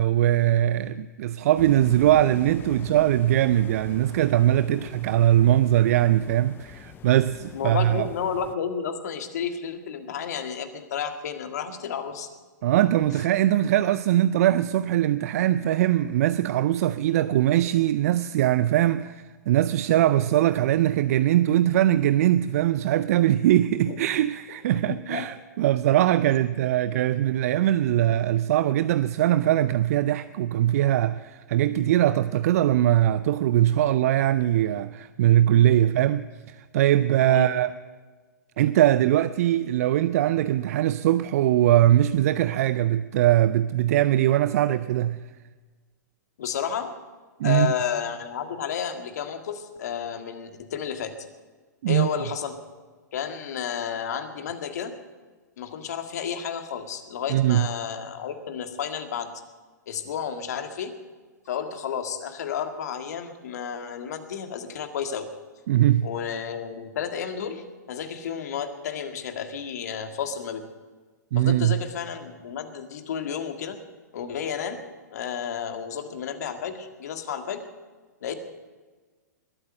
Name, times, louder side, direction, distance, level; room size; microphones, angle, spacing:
voice 1, 0.0-8.1 12.6-37.7 38.6-45.2 47.4-47.7 51.8-52.1 57.3-57.7 65.7-66.1 71.3-71.8, right 13 dB, 55° right, 0.5 m, -21 dB
sound 1, 1.5-8.5, left 9 dB, 20° left, 0.5 m, -44 dB
voice 2, 7.4-12.3 23.9-24.0 24.7-25.3 26.5-26.6 31.6-31.9 35.7-35.9 37.3-37.5 46.4-46.9 47.4-51.1 51.9-52.6 53.1-55.0 55.6-59.3 59.9-61.0 61.5-65.3 66.0-70.7 71.4-73.8 74.1-74.8 75.1-77.7 78.2-78.3, left 7 dB, 60° left, 1.9 m, -32 dB
20.5 x 8.9 x 7.7 m
figure-of-eight pair, 110°, 10 cm